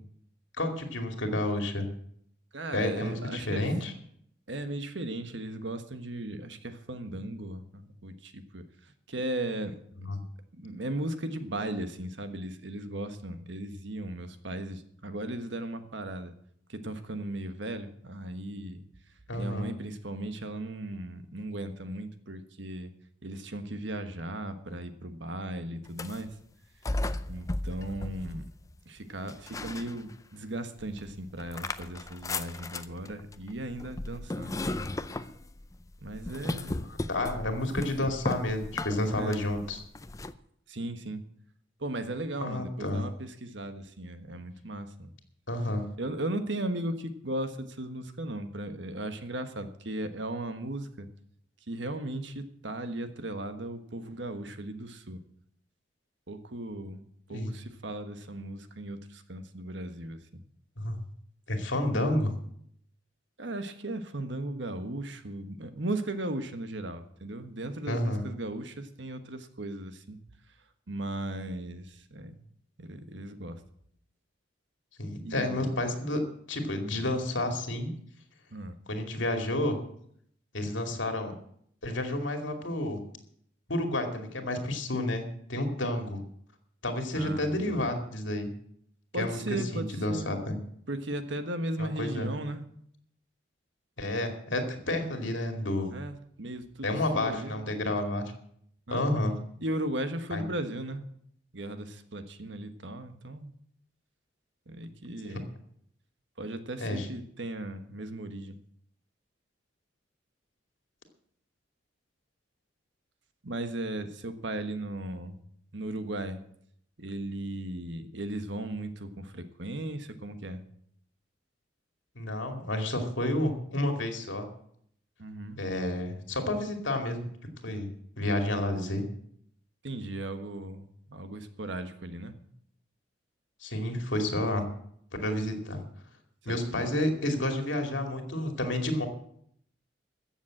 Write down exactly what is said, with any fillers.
Qual tipo de música gaúcha? Cara, É, é é- música acho que é, f- diferente? é meio diferente. Eles gostam de, acho que é fandango, o tipo, que é, é música de baile, assim, sabe? Eles, eles gostam, eles iam, meus pais, agora eles deram uma parada, porque estão ficando meio velho. Aí minha mãe, Aham. principalmente, ela não, não aguenta muito, porque eles tinham que viajar para ir pro baile e tudo mais. Então, fica, fica meio desgastante assim para ela fazer essas viagens agora e ainda dançar. Mas é, Tá, é música de dançar mesmo, tipo, eles dançavam é, juntos. sim, sim. Pô, mas é legal, mano. Ah, Depois tá. dá uma pesquisada assim, é, é muito massa, mano. Aham. Eu, eu não tenho amigo que gosta dessas músicas, não. Pra, eu acho engraçado, porque é uma música que realmente tá ali atrelada ao povo gaúcho ali do sul. Pouco, pouco se Sim. fala dessa música em outros cantos do Brasil, assim. Aham. É fandango? Cara, acho que é fandango gaúcho, é, música gaúcha no geral, entendeu? Dentro das músicas Aham. gaúchas tem outras coisas assim, mas é, ele- eles gostam. Sim. É, meus E, pais, do- tipo, de dançar assim, ah, quando a gente viajou, eles dançaram. A gente viajou mais lá pro Uruguai também, que é mais pro sul, né? Tem um tango. Talvez seja até ah, derivado disso aí, que é a pode música ser, assim, pode de ser, dançar, né? porque é até da É mesma uma coisa. região, né? É, é até perto ali, né? Do. É, meio É tudo um sul abaixo, né? ali. Um degrau abaixo. Aham. Aham. E o Uruguai já foi do Aí, Brasil, né? Guerra da Cisplatina ali e tal, então é meio que pode até ser é, que tenha a mesma origem. Mas é seu pai ali no, no Uruguai, ele, eles vão muito com frequência? Como que é? não, a gente só foi o- uma vez só. Uhum. É, só pra visitar mesmo, que foi viagem a lazer. Entendi, é algo, algo esporádico ali, né? Sim, foi só para visitar. Meus Saquei. pais, eh, eles gostam de viajar muito também de moto.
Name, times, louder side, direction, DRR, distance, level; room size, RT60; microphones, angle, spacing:
voice 1, 0.6-1.8 2.7-3.9 10.0-10.2 19.3-19.7 36.8-39.8 42.4-43.0 45.5-45.8 57.3-57.5 60.8-61.0 61.5-62.3 67.9-68.2 75.0-76.2 76.5-77.9 78.9-79.8 80.5-81.3 81.8-83.0 83.7-86.2 86.8-88.5 89.2-90.6 91.8-92.3 94.0-95.9 96.8-98.2 98.9-99.3 100.3-100.4 105.2-105.4 106.8-107.1 122.1-124.5 125.6-127.3 127.6-127.9 128.1-129.0 133.6-134.6 135.2-135.8 136.5-139.1, left 1 dB, 80° left, 5 dB, 2.6 m, -30 dB
voice 2, 2.5-3.6 4.5-8.6 9.1-9.8 10.5-16.3 16.7-18.8 19.3-22.9 23.2-26.3 27.3-28.5 28.9-34.6 36.0-36.8 39.1-39.4 40.7-41.2 41.8-45.1 46.0-51.1 51.7-55.2 56.3-57.0 57.3-60.4 63.4-70.2 70.9-72.4 72.8-73.6 75.2-75.7 78.5-78.8 87.1-87.8 89.1-90.3 90.9-92.7 95.9-97.6 98.9-99.0 99.6-101.1 101.5-103.5 104.7-105.5 106.4-108.6 113.4-115.4 115.7-116.4 117.0-120.6 125.2-125.6 129.8-132.3 136.5-136.8, right 1 dB, 70° right, 9 dB, 1.4 m, -37 dB
sound 1, 25.9-26.3 26.8-28.8 29.3-30.4 30.8-40.3, left 2 dB, 15° left, 0.5 m, -36 dB
14.5 x 7.3 x 8.8 m, 0.68 s
head